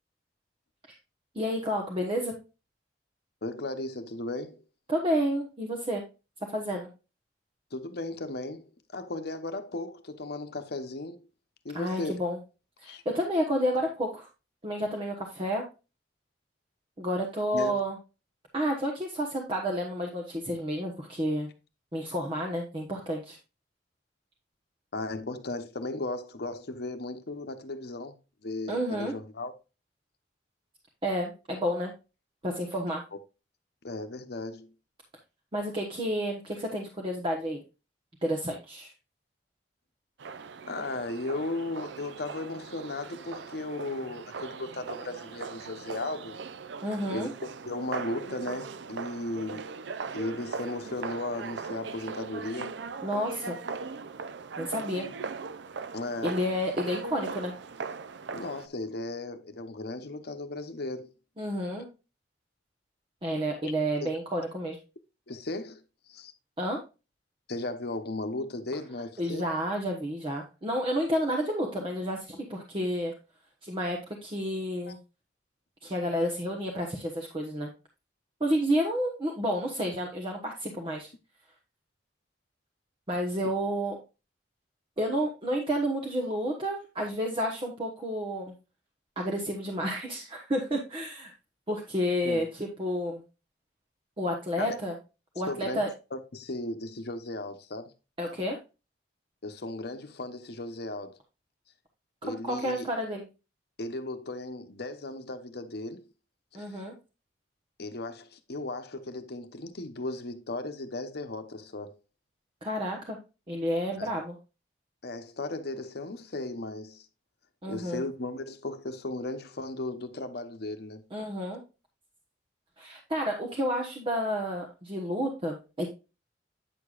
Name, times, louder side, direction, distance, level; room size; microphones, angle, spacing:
voice 1, 1.3-2.3 4.9-6.0 6.5-6.9 11.7-12.4 12.8-14.3 14.6-15.6 17.0-18.0 18.5-21.5 21.9-23.4 28.7-29.1 31.0-31.9 32.4-33.0 35.5-37.6 38.2-38.9 46.8-47.3 53.0-53.6 54.6-55.1 56.2-57.5 61.4-61.9 63.2-64.8 66.6-66.8 69.2-73.1 73.6-75.0 75.8-77.7 78.4-81.1 83.1-84.0 85.0-88.5 89.2-91.3 91.7-93.2 94.2-94.9 95.3-95.9 98.2-98.6 102.2-103.3 106.5-106.9 112.6-113.2 113.5-114.4 117.6-118.0 121.1-121.6 122.8-125.9, equal, 30° right, 1.1 m, -30 dB
voice 2, 3.4-4.6 7.7-8.6 8.9-11.3 11.6-12.2 12.8-13.0 17.5-17.8 24.9-28.2 28.4-29.5 33.1-33.2 33.8-34.7 40.6-46.4 47.1-49.7 50.1-52.8 55.9-56.4 58.3-61.1 64.0-64.1 65.3-65.8 66.1-66.3 67.5-69.5 74.9-75.0 92.2-92.4 94.6-94.8 95.5-95.8 96.1-97.9 99.4-101.2 102.2-102.9 103.8-106.0 106.5-106.8 107.8-112.0 114.0-114.1 115.0-117.1 117.7-121.0, left 2 dB, 60° left, 0.9 m, -36 dB
sound 1, 40.2-58.7, right 4 dB, 70° right, 0.5 m, -39 dB
9.2 x 6.7 x 2.4 m
head